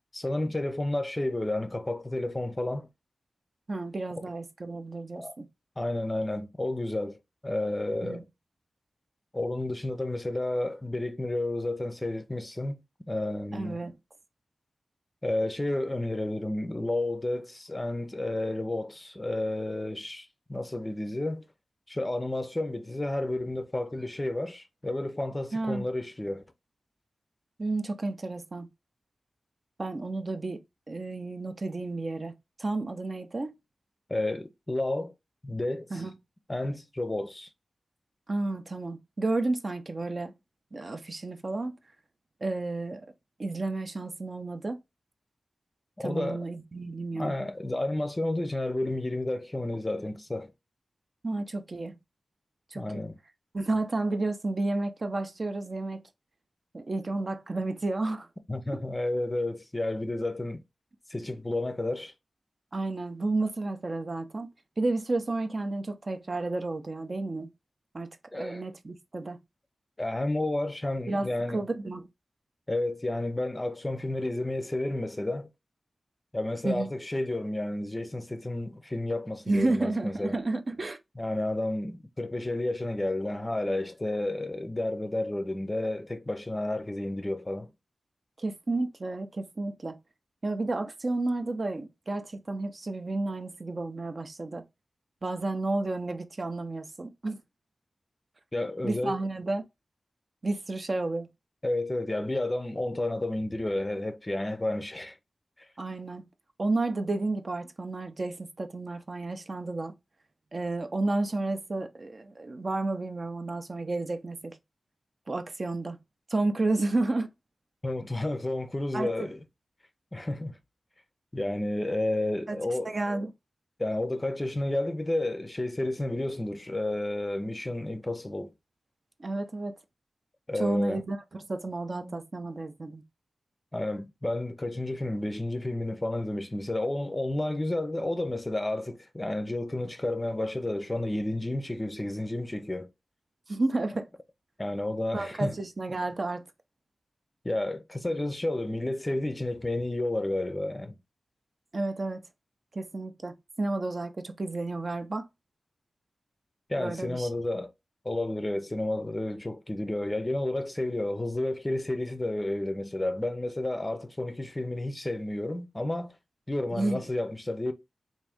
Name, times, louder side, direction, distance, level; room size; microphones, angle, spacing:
voice 1, 0.1-2.9 5.1-5.3 5.8-7.2 7.4-8.2 9.3-12.8 13.1-13.8 15.2-21.5 21.9-26.4 34.1-35.1 35.4-36.0 36.5-37.5 46.0-46.5 47.1-50.5 52.7-53.1 58.5-60.6 61.1-62.1 68.3-68.6 70.0-71.6 72.7-75.5 76.3-80.4 81.2-87.7 98.5-99.2 101.6-105.2 117.8-119.4 120.1-120.6 121.3-122.9 123.8-128.5 130.5-131.0 132.0-132.2 133.7-142.9 144.6-145.6 147.4-151.0 156.7-157.7 158.0-166.1 166.5-167.7, left 1 dB, 20° left, 0.5 m, -31 dB
voice 2, 3.7-5.5 8.0-8.2 13.5-13.9 25.5-25.9 27.6-28.7 29.8-30.6 30.9-32.3 32.6-33.6 35.9-36.1 38.3-40.3 40.7-41.8 42.4-43.1 43.4-44.8 46.0-47.3 51.2-51.9 52.7-53.0 53.5-56.0 56.7-58.3 62.7-64.5 64.8-67.5 67.9-69.4 71.1-72.1 76.6-76.9 79.5-81.0 88.4-90.0 90.4-94.6 95.2-97.4 98.8-99.7 100.4-101.3 105.8-106.3 106.6-109.9 110.5-114.6 115.3-116.0 116.3-117.3 118.9-119.1 122.5-123.3 129.2-129.8 130.6-133.0 143.5-144.1 145.1-146.4 151.7-152.2 152.7-155.3 156.8-157.3 166.7-167.1, right 2 dB, 45° right, 0.5 m, -31 dB
3.6 x 2.6 x 3.4 m
wide cardioid pair, 115°, 0 cm